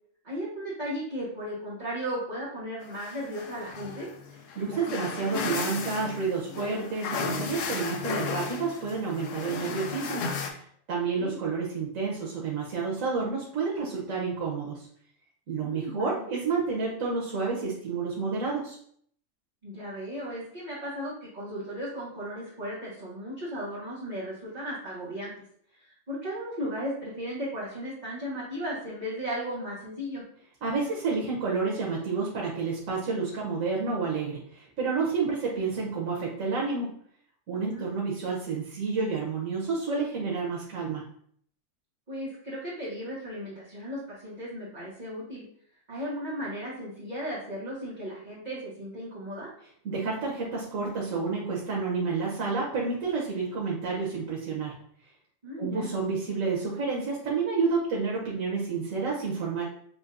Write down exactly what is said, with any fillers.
¿Hay algún detalle que, por el contrario, pueda poner más nerviosa a la gente? Luces demasiado blancas, ruidos fuertes o señales de rápidas pueden aumentar el nerviosismo. También los colores intensos o demasiados adornos pueden resultar incómodos. Lo mejor es mantener tonos suaves y estímulos moderados. Ya veo, es que me ha pasado que consultorios con colores fuertes o muchos adornos me resultan hasta agobiantes. ¿Por qué algunos lugares prefieren decoraciones tan llamativas en vez de algo más sencillo? A veces se eligen colores llamativos para que el espacio luzca moderno o alegre, pero no siempre se piensa en cómo afecta el ánimo. Un entorno visual sencillo y armonioso suele generar más calma. Pues creo que pedir retroalimentación a los pacientes me parece útil. ¿Hay alguna manera sencilla de hacerlo sin que la gente se sienta incómoda? Dejar tarjetas cortas o una encuesta anónima en la sala permite recibir comentarios sin presionar. Mm, Un ya. buzón visible de sugerencias también ayuda a obtener opiniones sinceras sin formar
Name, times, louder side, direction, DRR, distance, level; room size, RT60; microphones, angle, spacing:
voice 1, 0.2-4.1 11.2-11.4 15.6-16.2 19.6-25.3 25.8-30.2 37.5-37.9 42.1-45.4 45.9-49.5 55.4-55.9, equal, 35° right, -10 dB, 1.4 m, -36 dB
sound 1, 2.8-10.5, left 5 dB, 75° left, 1.0 m, -35 dB
voice 2, 4.5-14.9 15.5-18.8 30.6-36.9 37.5-41.0 49.8-54.8 55.6-59.6, right 4 dB, 85° right, -3 dB, 1.3 m, -30 dB
6.6 x 2.6 x 2.5 m, 0.63 s
omnidirectional pair, 1.3 m